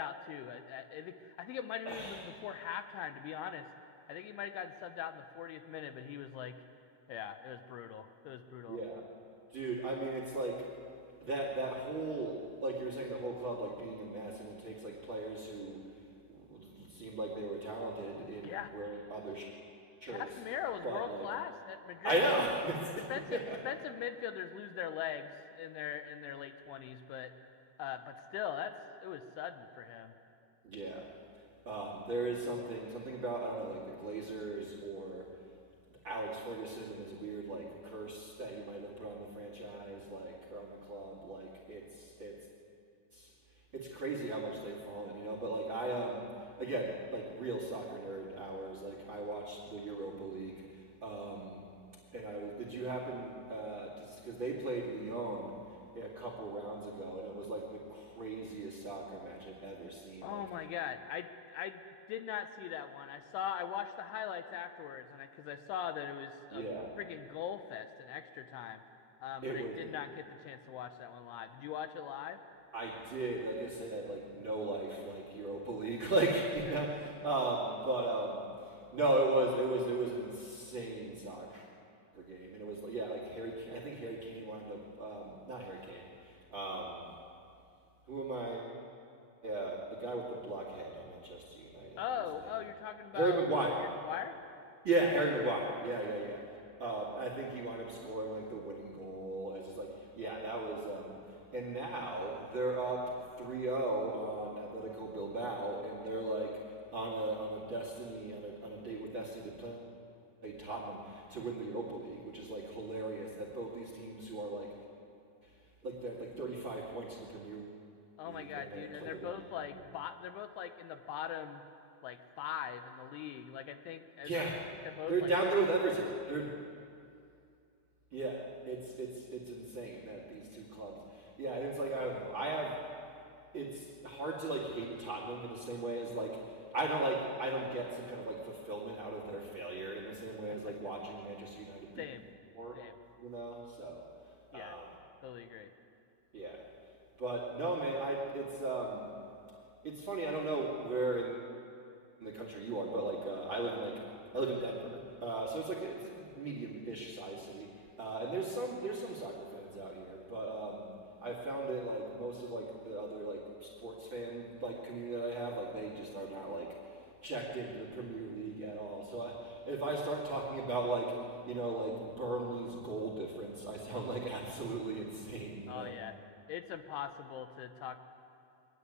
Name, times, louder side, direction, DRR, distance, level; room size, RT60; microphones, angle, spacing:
voice 1, 0.0-3.7 4.1-6.6 7.1-8.8 18.4-18.7 20.1-22.2 23.0-27.3 27.8-30.1 60.2-61.8 62.1-68.8 69.2-72.4 92.0-94.4 96.1-96.2 118.2-121.6 122.0-124.5 124.8-125.3 126.3-126.4 140.7-140.8 142.0-142.2 142.7-143.0 144.5-144.8 145.2-145.7 175.7-176.2 176.5-178.0, left 9 dB, 80° left, 9 dB, 3.2 m, -41 dB
voice 2, 1.9-2.2 8.7-9.0 9.5-10.6 11.2-15.8 16.3-19.5 20.0-20.2 20.8-21.3 22.0-23.0 23.3-23.6 30.6-31.1 31.7-35.3 36.0-42.4 43.1-43.3 43.7-46.3 46.6-50.6 51.0-51.6 52.1-55.5 55.9-60.4 66.5-66.9 69.4-69.8 72.7-81.7 82.1-87.1 88.1-88.7 89.4-92.0 93.1-93.8 94.8-96.4 96.8-101.2 101.5-103.1 103.4-106.5 106.9-109.9 110.4-114.7 115.8-117.7 118.3-119.4 124.2-124.6 125.1-126.5 128.1-132.8 133.5-142.0 142.5-142.8 143.2-144.0 144.5-144.9 146.3-146.6 147.2-149.1 149.8-151.4 152.2-154.0 154.3-157.7 158.0-160.9 161.2-166.7 167.2-171.1 171.4-175.9, right 2 dB, 45° right, -2 dB, 1.7 m, -37 dB
22.5 x 15.5 x 9.6 m, 2.5 s
omnidirectional pair, 5.8 m